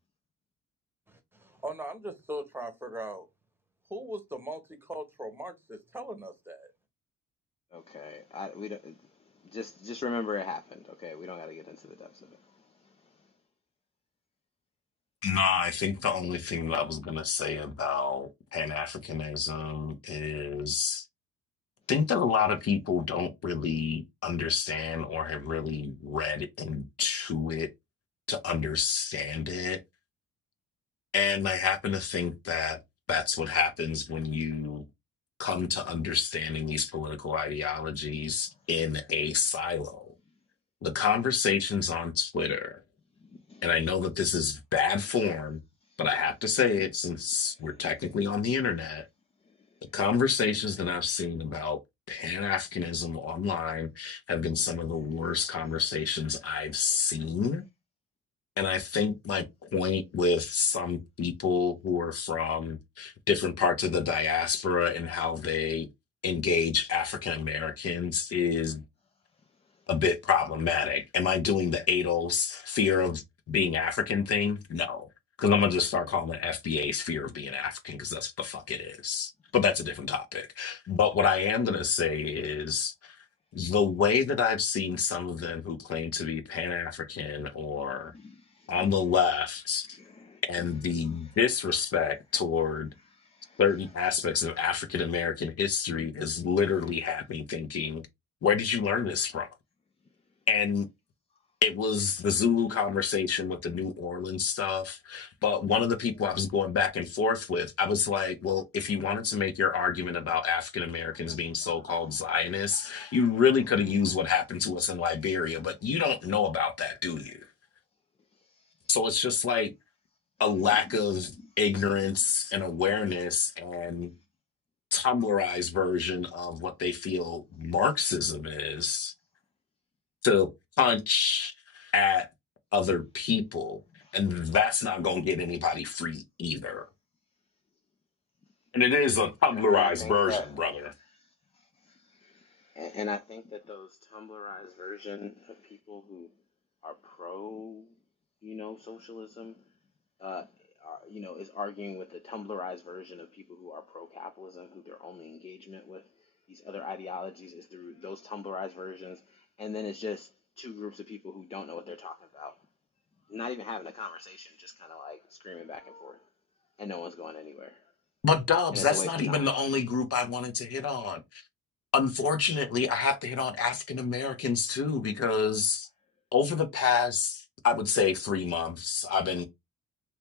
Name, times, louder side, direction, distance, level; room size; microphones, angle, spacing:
voice 1, 1.1-3.3 3.9-6.7, right 1 dB, 5° right, 1.0 m, -40 dB
voice 2, 7.7-13.3 43.2-43.7 45.8-46.0 47.4-47.9 54.5-54.6 55.0-55.4 56.6-57.0 69.6-69.9 88.1-89.0 89.9-91.4 93.0-93.6 96.9-97.0 111.3-112.2 112.7-113.6 118.3-119.0 120.7-120.9 122.8-123.0 123.8-124.2 134.0-134.6 139.5-140.6 141.2-146.3 146.8-147.9 148.4-149.6 150.2-150.5 150.8-162.6 163.3-166.2 166.8-167.9 168.7-169.5 175.4-175.5, left 5 dB, 20° left, 0.3 m, -41 dB
voice 3, 15.2-21.1 21.9-27.7 28.3-29.8 31.1-32.8 33.1-34.8 35.4-40.1 40.8-42.8 43.6-45.6 46.0-49.1 49.9-51.8 52.1-57.6 58.6-59.4 59.7-65.9 66.2-68.8 69.9-75.1 75.4-83.2 83.5-88.1 88.7-90.0 90.5-92.9 93.6-98.0 98.4-99.5 100.5-100.9 101.6-117.4 118.9-119.7 120.4-124.1 124.9-129.1 130.2-130.5 130.8-132.3 132.7-133.8 134.1-136.9 138.7-140.7 168.2-171.4 171.9-175.9 176.3-179.4, left 6 dB, 50° left, 0.8 m, -28 dB
2.9 x 2.8 x 3.5 m
cardioid pair, 90°, 30 cm